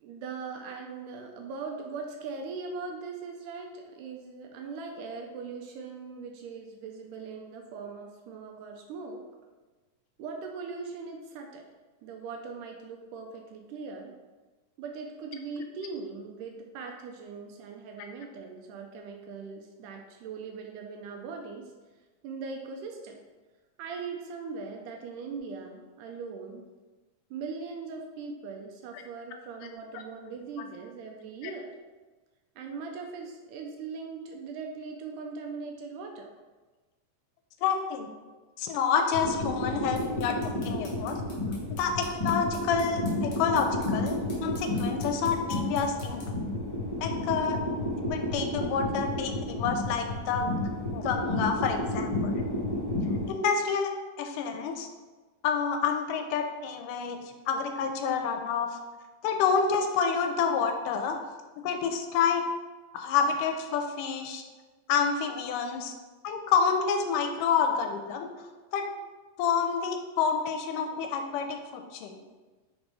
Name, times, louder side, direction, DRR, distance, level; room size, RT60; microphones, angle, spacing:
voice 1, 0.0-9.2 10.2-11.6 12.0-14.1 14.8-21.7 22.2-23.2 23.8-26.7 27.3-31.7 32.6-36.3 37.7-37.8, right 4 dB, 80° right, 2 dB, 2.1 m, -40 dB
voice 2, 37.6-38.1 38.6-41.2 41.7-46.4 47.0-47.6 48.1-50.5 50.9-52.5 53.3-54.9 55.4-57.2 57.5-58.8 59.2-61.2 61.6-62.4 62.9-64.4 64.9-65.9 66.2-68.3 68.7-68.9 69.4-72.2, left 6 dB, 80° left, 5 dB, 2.1 m, -28 dB
sound 1, 39.1-53.3, left 1 dB, 20° left, 0.7 m, -31 dB
sound 2, 39.9-46.5, left 2 dB, 50° left, 1.4 m, -52 dB
5.3 x 4.1 x 4.7 m, 1.3 s
omnidirectional pair, 3.8 m